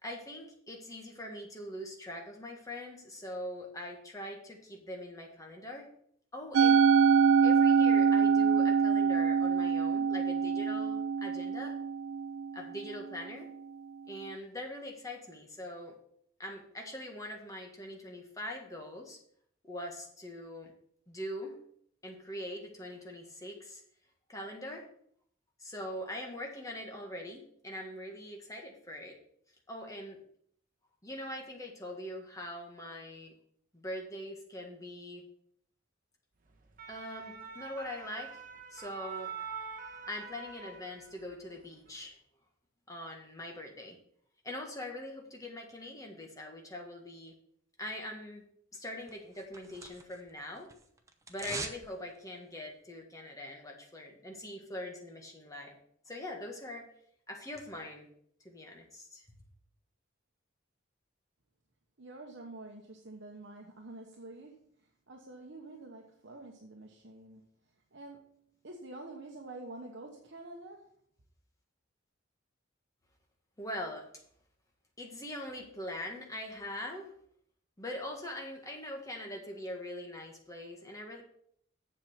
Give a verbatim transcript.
I think it's easy for me to lose track of my friends, so I try to keep them in my calendar. Oh, and every year I do a calendar on my own, like a digital agenda, a digital planner, and that really excites me. So, I'm actually one of my twenty twenty-five goals was to do and create the twenty twenty-six calendar. So, I am working on it already, and I'm really excited for it. Oh, and you know, I think I told you how my birthdays can be um, not what I like. So I'm planning in advance to go to the beach on my birthday. And also, I really hope to get my Canadian visa, which I will be. I am starting the documentation from now, but I really hope I can get to Canada and watch Florence and see Florence and the Machine live. So yeah, those are a few of mine, to be honest. Yours are more interesting than mine, honestly. Also, you really like Florence and the Machine. And is the only reason why you want to go to Canada? Well, it's the only plan I have, but also I I know Canada to be a really nice place, and I re-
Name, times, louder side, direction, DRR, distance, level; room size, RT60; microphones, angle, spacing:
voice 1, 0.0-5.9 6.3-6.9 7.4-11.8 12.5-13.5 14.1-15.9 16.4-19.2 19.6-20.7 21.1-21.5 22.0-23.8 24.3-24.8 25.6-29.2 29.7-30.2 31.0-33.3 33.7-35.2 36.9-38.4 38.7-39.3 40.1-42.2 42.9-44.0 44.4-47.3 47.8-48.4 48.7-50.7 51.3-55.8 56.0-56.9 57.3-58.1 58.4-59.3 73.6-74.2 75.0-77.1 77.8-81.2, left 1 dB, 15° left, 1 dB, 1.7 m, -42 dB
Musical instrument, 6.5-12.9, right 6 dB, 85° right, 0.4 m, -25 dB
sound 1, 36.5-41.3 41.7-41.9, right 6 dB, 45° right, 1.3 m, -45 dB
Paper ripping, 49.1-50.3 50.6-51.8 52.1-52.2, right 3 dB, 15° right, 0.8 m, -42 dB
voice 2, 62.0-64.6 65.1-67.4 67.9-68.4 68.6-70.8, right 2 dB, 60° right, 0 dB, 1.1 m, -47 dB
7.5 x 7.3 x 5.7 m, 0.65 s
head